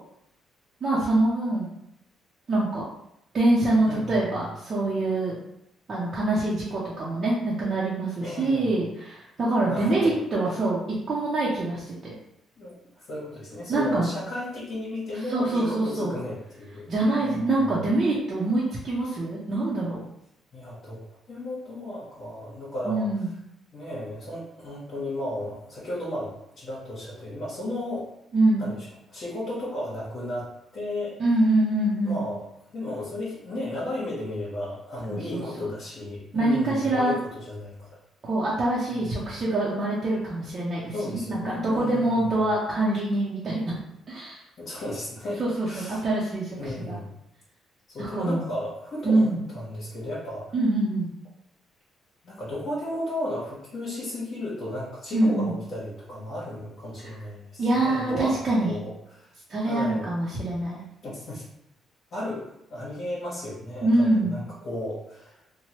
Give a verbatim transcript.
まあ、その分、なんか、電車の例えば、そういう、あの、悲しい事故とかもね、なくなりますし、だからデメリットはそう、一個もない気がしてて。そういうことですね。そなんか、の社会的に見てそうそうもいいこそうそう。と少ねっていう。じゃない、なんかデメリット思いつきます？なんだろいや、どれもどうか。だかう。うら、ん。ねえ、そん、本当にまあ、先ほどまあ、ちらっとおっしゃったように、まあ、その、うん。なんでしょう、仕事とかはなくなって、うんうんうんうん。まあ、でも、それね、長い目で見れば、あの、そういいことそうそう。だし、う何かん、しら、悪いことじゃないから。こう、新しい職種が生まれてるかもしれないですしね。そうですよなんか、ね。どこでも本当は管理人みたいな。うん、そうですね。そうそうそう、新しい職種が。うん。そう、でもなんだから、か、ふと思っうん。たんですけど、やっぱ、うんうんなんかどこでもドアが普及しすぎると、なんか事うん。うんうん。故が起きたりとかもあるのかもしれないでいすよね。やー、ドアっ確かに、てこそう、れあはい。るかもしれない。ある、ありえますよね。う多分なんん。かこう、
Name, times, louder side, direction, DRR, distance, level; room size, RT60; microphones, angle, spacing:
voice 1, 0.8-1.7 2.5-2.8 3.3-5.4 5.9-10.8 11.1-12.1 13.7-14.1 15.3-16.1 16.9-20.0 22.9-23.3 28.3-28.7 31.2-32.2 35.1-35.7 36.3-37.1 38.2-43.6 44.1-44.4 45.4-47.0 48.0-48.4 49.0-49.4 50.5-51.1 55.1-55.5 57.6-58.7 59.5-60.8 63.8-64.3, right 2 dB, 45° right, -7 dB, 0.7 m, -25 dB
voice 2, 3.8-4.4 8.2-8.8 9.6-10.1 10.4-10.6 12.6-16.9 17.2-17.6 20.5-21.0 21.3-23.1 23.7-28.1 28.6-31.2 32.0-37.9 38.9-39.2 40.9-42.4 44.6-46.1 46.6-47.1 47.9-50.5 52.2-59.3 59.6-60.1 61.0-61.4 62.1-65.4, left 1 dB, 55° left, -8 dB, 1.1 m, -34 dB
3.0 x 2.2 x 2.9 m, 0.79 s
cardioid pair, 90°, 0 cm